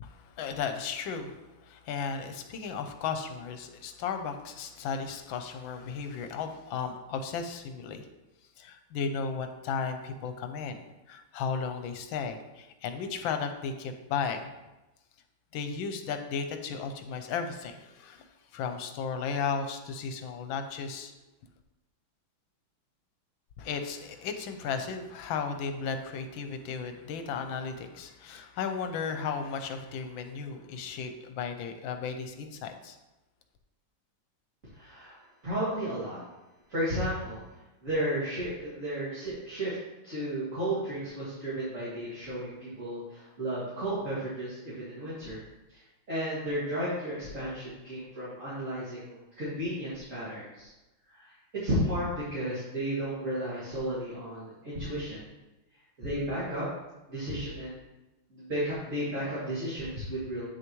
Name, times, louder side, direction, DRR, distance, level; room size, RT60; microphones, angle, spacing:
voice 1, 0.0-8.1 8.6-14.4 15.5-21.1 23.6-33.0, left 5 dB, 80° left, 7 dB, 1.5 m, -35 dB
voice 2, 34.7-35.2 35.4-36.2 36.7-37.4 37.8-39.8 40.0-45.4 45.7-50.7 51.1-55.3 56.0-56.6 57.1-57.8 58.3-60.5, right 1 dB, 40° right, -10 dB, 2.6 m, -33 dB
9.0 x 6.4 x 3.1 m, 1.0 s
omnidirectional pair, 2.2 m